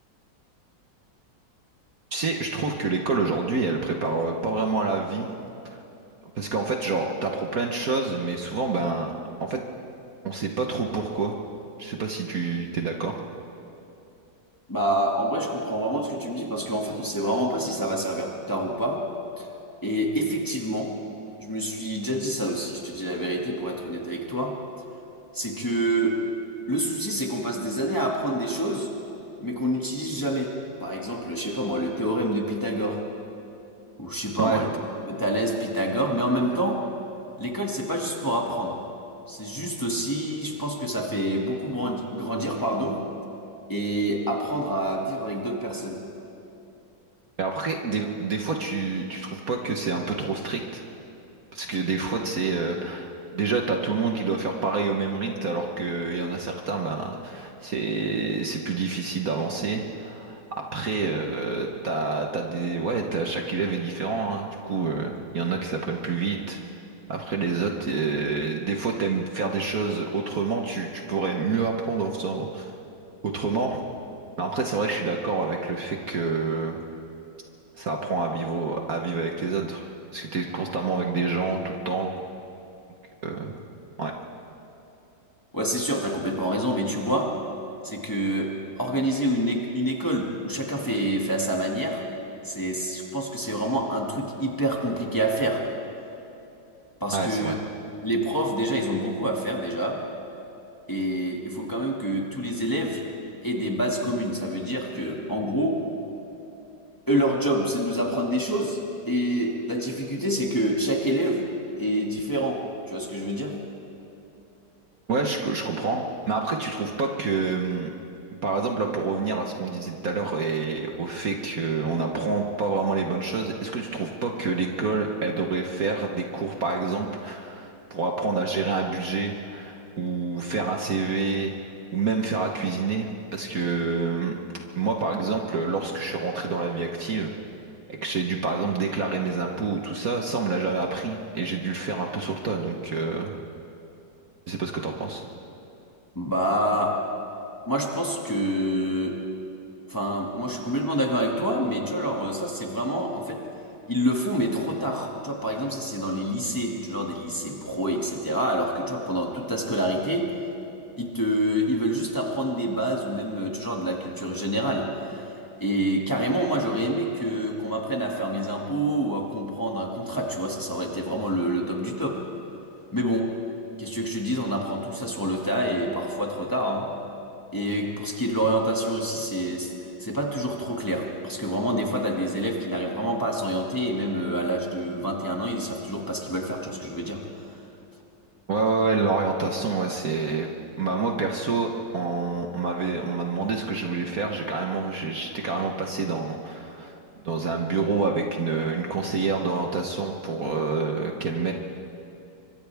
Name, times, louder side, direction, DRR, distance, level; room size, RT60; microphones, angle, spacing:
voice 1, 2.1-5.3 5.6-5.8 6.3-9.1 9.4-9.6 10.2-11.3 11.8-13.2 34.4-34.7 47.4-50.8 51.5-60.4 60.7-66.6 67.1-72.7 73.2-73.8 74.4-76.8 77.8-82.2 83.2-83.5 84.0-84.1 97.1-97.6 115.1-117.9 118.4-131.5 131.9-134.3 134.7-137.3 137.9-143.3 144.5-145.2 188.5-190.5 190.8-197.0 197.2-201.5, right 4 dB, 55° right, 2 dB, 1.5 m, -27 dB
voice 2, 14.7-19.0 19.4-19.5 19.8-21.0 21.4-24.6 25.3-26.2 26.7-28.9 29.4-30.5 30.8-33.0 34.0-34.7 35.1-36.8 37.4-38.8 39.3-43.1 43.7-46.0 85.5-87.3 87.8-92.0 92.4-95.6 97.0-97.5 98.0-100.0 100.9-103.0 103.4-105.8 107.1-108.8 109.1-111.4 111.8-112.6 112.9-113.6 146.2-147.0 147.7-149.2 149.9-153.4 153.9-160.3 161.0-165.3 165.6-172.2 172.9-173.3 173.8-176.9 177.5-179.7 180.0-187.5, right 1 dB, 10° left, -1 dB, 2.0 m, -27 dB
29.5 x 25.0 x 3.5 m, 2.8 s
omnidirectional pair, 2.0 m